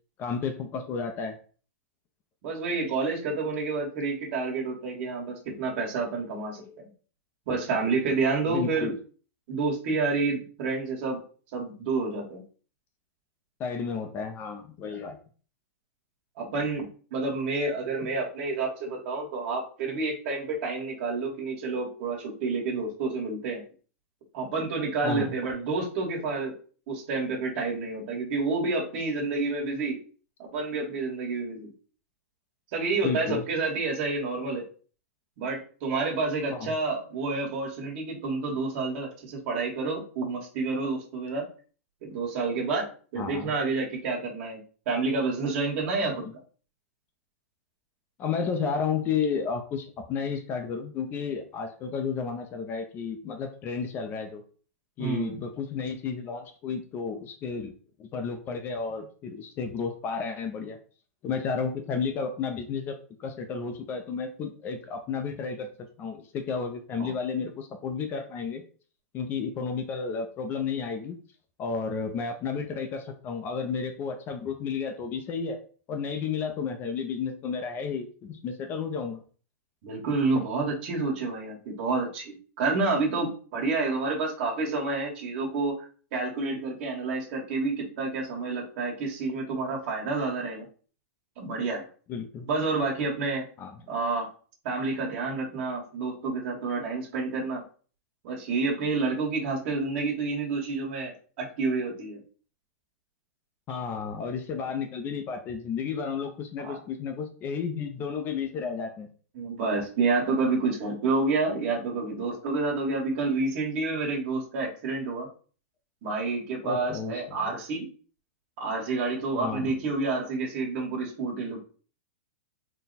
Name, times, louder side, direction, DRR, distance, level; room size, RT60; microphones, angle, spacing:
voice 1, 0.2-1.4 6.6-6.8 8.5-9.0 13.6-15.2 18.0-18.1 25.0-25.3 33.0-33.4 36.5-36.7 43.2-43.5 48.2-54.4 55.0-57.7 58.0-60.8 61.2-65.7 66.0-68.6 69.1-71.2 71.6-75.6 75.9-79.2 92.1-92.5 93.6-93.8 103.7-109.1 116.6-117.5 119.4-119.7, left 5 dB, 25° left, 5 dB, 0.4 m, -32 dB
voice 2, 2.4-6.9 7.5-8.9 9.5-11.2 11.5-12.4 14.8-15.0 16.4-23.6 24.3-26.5 26.9-29.9 30.4-31.7 32.7-34.6 35.4-41.4 42.0-42.9 43.1-46.2 55.0-55.4 67.0-67.1 79.8-85.7 86.1-90.6 91.4-91.9 92.5-93.4 93.9-94.3 94.6-97.6 98.2-102.2 103.7-103.8 106.6-106.8 109.3-115.3 116.0-117.9 118.6-121.6, right 3 dB, 50° right, -2 dB, 1.6 m, -29 dB
4.0 x 2.2 x 4.0 m, 0.41 s
hypercardioid pair, 145°, 8 cm